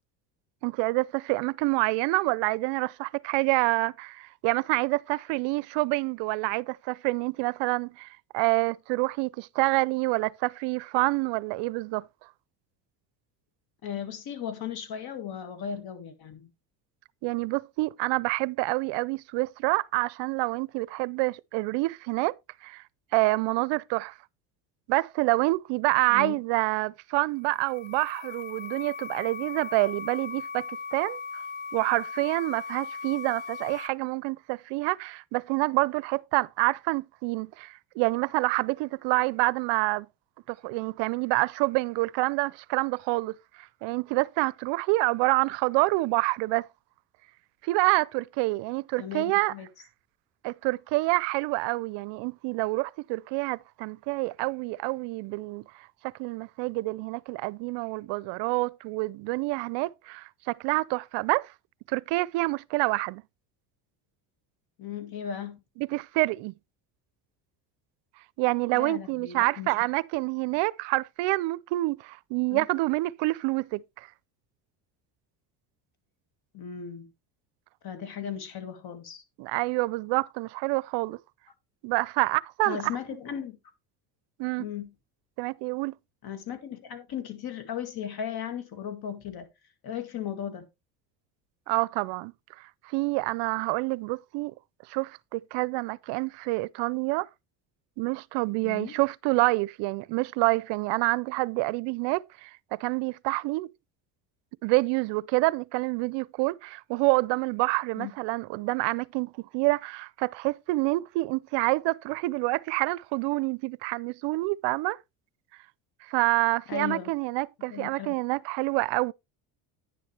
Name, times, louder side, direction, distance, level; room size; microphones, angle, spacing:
voice 1, 0.6-12.1 17.2-22.3 22.6-22.8 23.1-24.2 24.9-31.4 31.7-40.1 40.5-46.7 47.6-49.5 50.4-55.6 56.0-61.5 61.9-63.2 65.8-66.5 68.4-74.1 79.4-81.2 81.8-82.8 84.4-84.6 85.4-85.9 91.7-92.3 92.6-94.5 94.9-97.3 98.0-103.7 104.6-115.0 116.0-119.1, right 23 dB, 65° right, 0.5 m, -27 dB
voice 2, 13.8-16.5 26.1-26.4 49.0-49.7 64.8-65.6 68.7-69.7 72.5-72.7 76.5-77.1 77.8-79.2 82.6-83.6 84.6-84.9 86.2-89.5 89.8-90.7 98.6-99.0 108.0-108.1 116.7-117.1 117.7-118.2, left 8 dB, 55° left, 2.1 m, -36 dB
sound 1, 27.4-33.9, left 4 dB, 80° left, 1.7 m, -38 dB
10.0 x 7.0 x 3.2 m
supercardioid pair, 95°, 46 cm